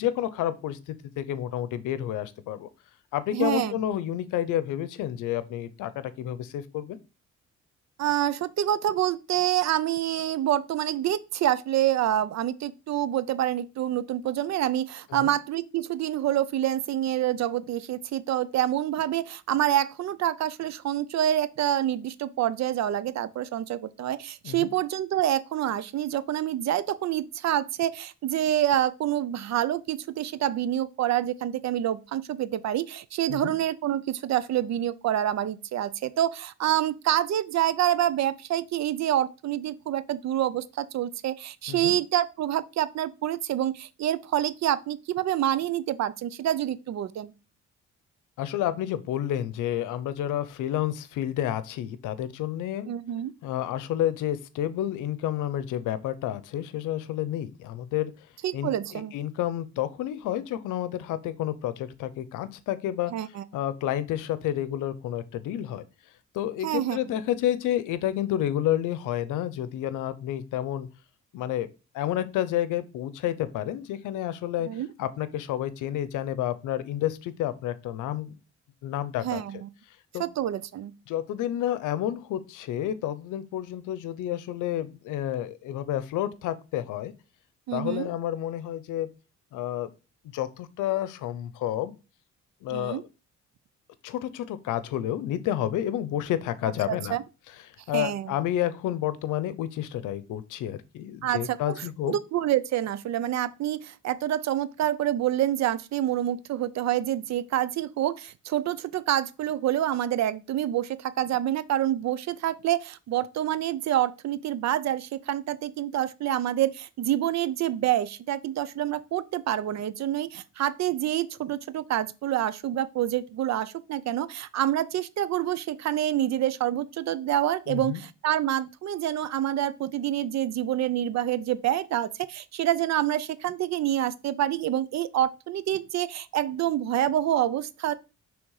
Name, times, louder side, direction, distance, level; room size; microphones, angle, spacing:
voice 1, 0.0-2.7 3.1-7.0 15.2-15.3 24.4-24.7 33.3-33.5 41.7-41.9 48.4-52.9 53.4-58.1 58.5-58.7 59.1-63.1 63.5-65.8 66.3-70.9 71.3-71.7 71.9-74.7 75.0-78.3 78.8-79.4 80.1-80.2 81.1-87.1 87.7-89.1 89.5-89.9 90.3-91.9 92.6-93.0 94.0-97.2 97.9-102.1 127.7-128.0, left 12 dB, 90° left, 0.7 m, -30 dB
voice 2, 3.3-3.7 8.0-47.3 52.9-53.3 58.4-59.2 63.1-63.4 66.6-67.0 74.7-74.9 79.2-79.7 80.2-80.9 87.7-88.1 92.7-93.0 96.9-97.2 97.9-98.3 101.2-137.9, right 12 dB, 65° right, 0.6 m, -27 dB
6.2 x 3.5 x 4.8 m
cardioid pair, 90°, 30 cm